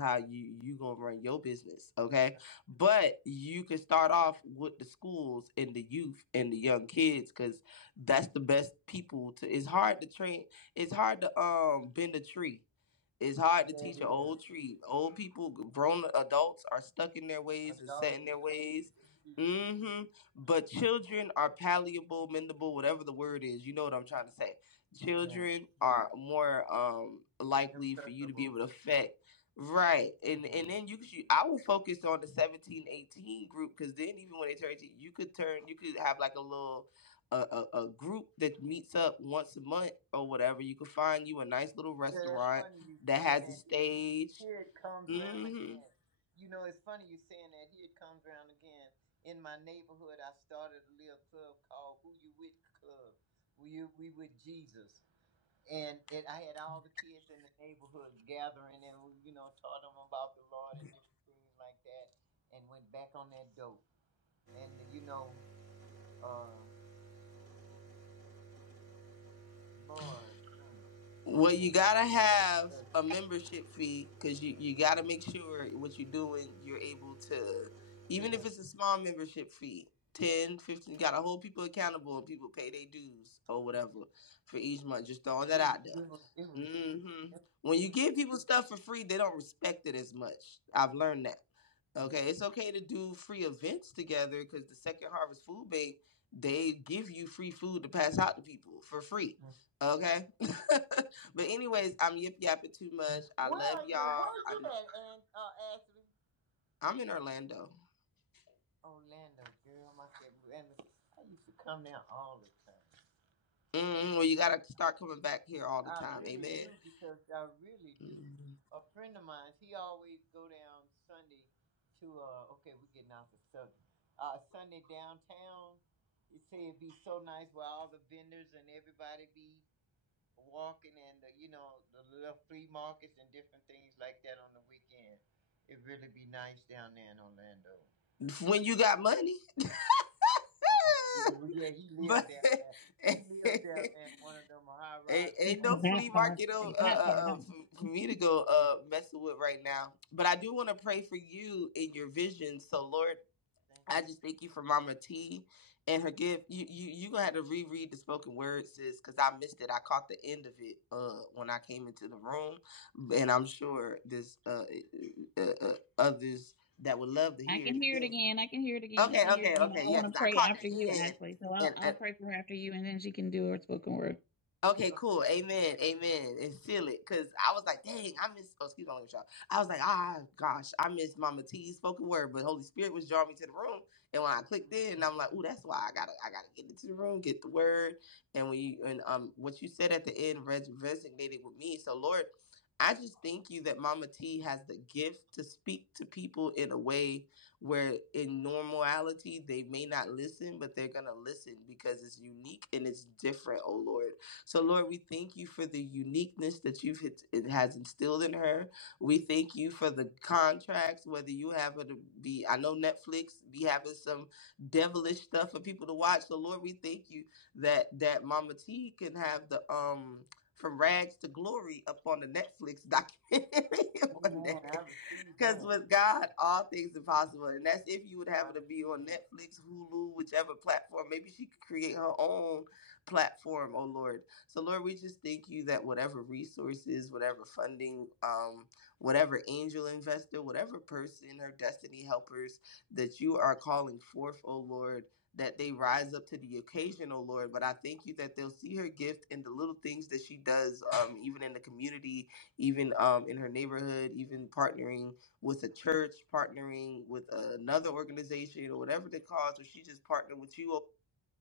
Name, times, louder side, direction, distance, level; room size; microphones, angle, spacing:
voice 1, 0.0-12.6 13.2-18.8 19.4-20.1 20.4-24.5 24.9-29.1 29.6-42.6 43.1-44.4 45.1-45.8 60.7-60.9 70.0-70.2 71.3-77.7 78.1-79.8 80.1-86.0 86.5-87.3 87.6-91.3 91.9-95.9 96.3-99.3 99.8-104.3 106.8-107.7 113.7-116.7 118.0-118.5 138.2-141.3 142.1-142.6 143.0-143.2 143.4-143.9 144.3-144.4 145.1-153.2 153.9-166.5 166.8-168.1 169.0-171.1 171.6-171.9 174.6-183.8 184.1-192.3 192.8-220.2 220.6-223.0 223.3-224.5 225.0-245.0 245.3-255.1 255.4-260.8, left 6 dB, 45° left, 0.8 m, -34 dB
voice 2, 13.7-14.3 17.6-18.8 19.2-19.7 25.0-25.5 27.7-28.5 30.5-30.7 42.1-43.8 44.4-45.9 46.4-48.9 49.2-52.5 52.8-53.1 53.6-55.0 55.6-60.8 61.3-62.1 62.5-63.8 64.5-65.4 66.2-66.7 69.7-70.8 71.5-71.7 72.3-72.4 72.7-72.9 74.7-75.0 78.2-78.4 85.5-86.7 87.3-87.4 87.8-87.9 92.0-92.2 99.4-99.5 103.1-106.1 108.8-110.8 111.2-113.0 115.8-118.3 118.7-121.5 122.0-123.3 123.5-123.7 124.2-125.8 126.3-129.6 130.4-135.2 135.7-137.9 141.1-142.7 143.1-145.3 145.6-145.8 153.7-153.8 174.9-175.0 175.2-175.4 184.6-184.7 198.5-198.6 224.2-225.7 228.4-229.2, right 6 dB, 75° right, 1.0 m, -48 dB
sound 1, 64.5-79.1 80.4-80.5 80.7-81.1, right 4 dB, 50° right, 2.8 m, -55 dB
voice 3, 145.5-146.4 146.8-147.4 167.5-174.2, left 2 dB, 25° left, 0.3 m, -36 dB
13.5 x 5.0 x 2.8 m
cardioid pair, 45°, 47 cm